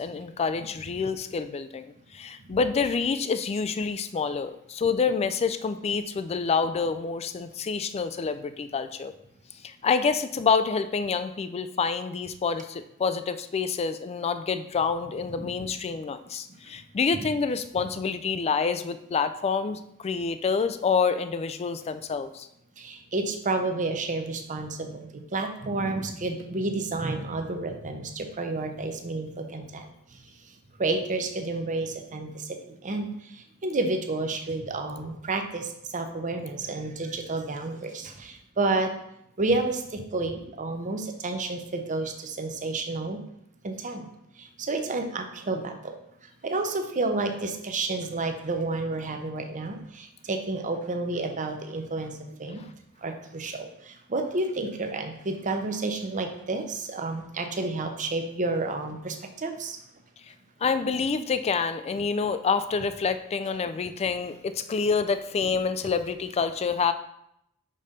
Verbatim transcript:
and encourage real skill building. But the reach is usually smaller, so their message competes with the louder, more sensational celebrity culture. I guess it's about helping young people find these posit- positive spaces and not get drowned in the mainstream noise. Do you think the responsibility lies with platforms, creators, or individuals themselves? It's probably a shared responsibility. Platforms could redesign algorithms to prioritize meaningful content. Creators could embrace authenticity, and individuals should um, practice self awareness and digital boundaries. But realistically, uh, most attention still goes to sensational content. So it's an uphill battle. I also feel like discussions like the one we're having right now, taking openly about the influence of fame, are crucial. What do you think, Karen? Could conversations like this um, actually help shape your um, perspectives? I believe they can. And you know, after reflecting on everything, it's clear that fame and celebrity culture have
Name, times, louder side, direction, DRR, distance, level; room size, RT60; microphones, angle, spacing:
voice 1, 0.0-1.8 2.1-9.1 9.6-22.5 60.3-60.4 60.6-66.9, left 5 dB, 30° left, 11 dB, 0.3 m, -27 dB
voice 2, 22.8-29.9 30.8-32.3 32.7-33.1 33.6-38.9 39.4-43.2 43.6-44.1 44.4-45.9 46.4-52.6 53.0-59.8, right 3 dB, 35° right, 5 dB, 0.7 m, -30 dB
5.3 x 4.1 x 5.1 m, 0.78 s
head